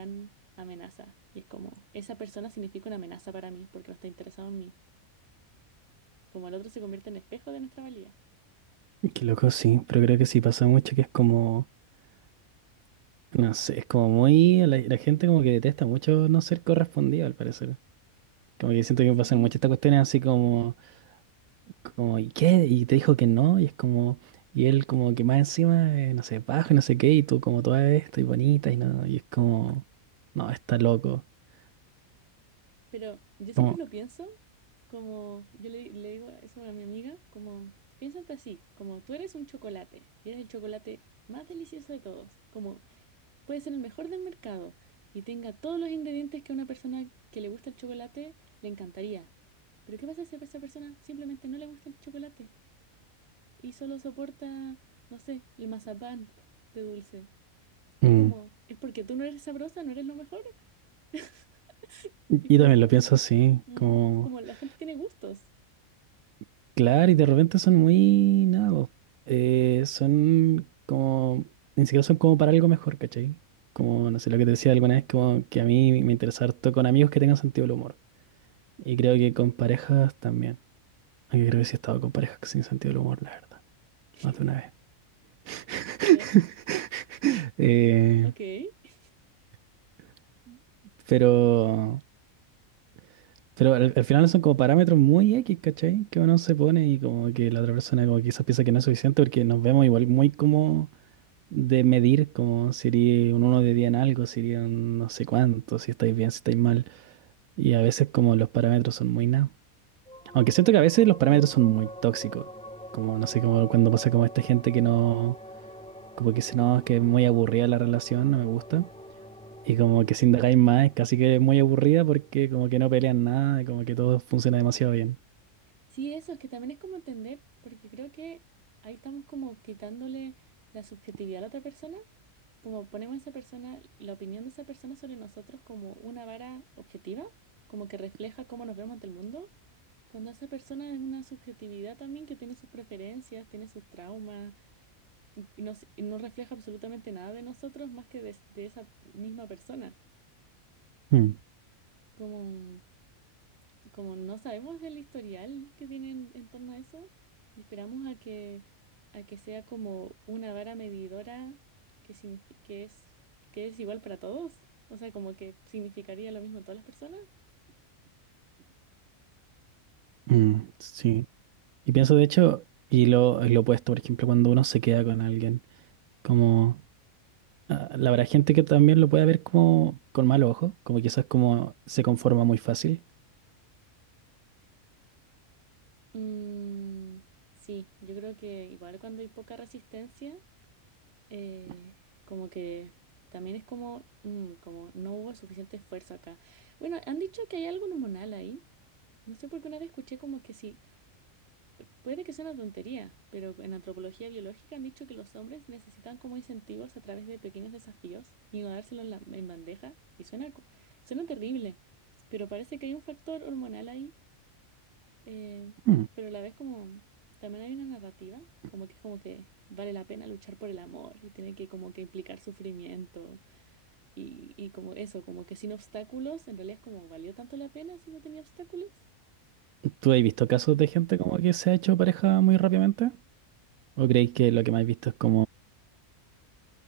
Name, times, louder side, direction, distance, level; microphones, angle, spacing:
voice 1, 0.0-4.7 6.3-8.1 19.2-19.5 32.9-34.4 34.9-41.0 41.3-42.8 43.5-44.7 45.1-48.3 48.6-49.3 49.9-52.5 53.6-54.8 55.1-56.3 56.7-57.3 58.0-60.5 61.1-61.4 61.9-62.1 62.6-63.0 63.7-65.4 84.2-84.4 86.1-86.3 88.2-89.0 111.3-111.4 125.9-128.4 128.8-130.3 130.7-132.1 132.6-137.3 137.7-139.5 140.1-144.6 145.4-149.9 152.2-152.8 153.9-157.1 157.6-158.6 159.1-161.6 162.1-162.4 162.7-162.9 163.5-164.5 164.9-167.3 186.1-187.2 187.6-190.4 191.3-192.0 192.3-192.9 193.3-198.6 199.3-200.8 201.8-208.3 208.5-211.8 212.3-214.1 215.2-215.8 216.2-217.0 217.4-223.4 224.2-228.9, right 7 dB, 50° right, 1.4 m, -40 dB
voice 2, 9.0-11.6 13.3-17.8 18.6-21.0 22.0-29.8 30.4-31.2 33.6-33.8 58.0-58.3 62.3-64.3 66.8-68.9 69.3-71.5 71.8-73.4 73.8-77.9 78.9-80.6 81.3-83.4 84.2-84.7 85.5-88.3 90.5-90.6 91.1-92.0 93.6-100.9 101.5-107.2 107.6-109.5 110.3-112.5 112.9-115.4 116.2-118.9 119.6-125.2 151.1-151.4 170.3-171.3 171.9-172.6 172.9-175.6 176.2-176.8 177.7-183.0 215.9-216.1 229.8-233.2 234.0-235.5, right 14 dB, 80° right, 1.0 m, -22 dB
sound 1, 110.1-122.9, equal, 5° left, 3.7 m, -44 dB
omnidirectional pair, 1.5 m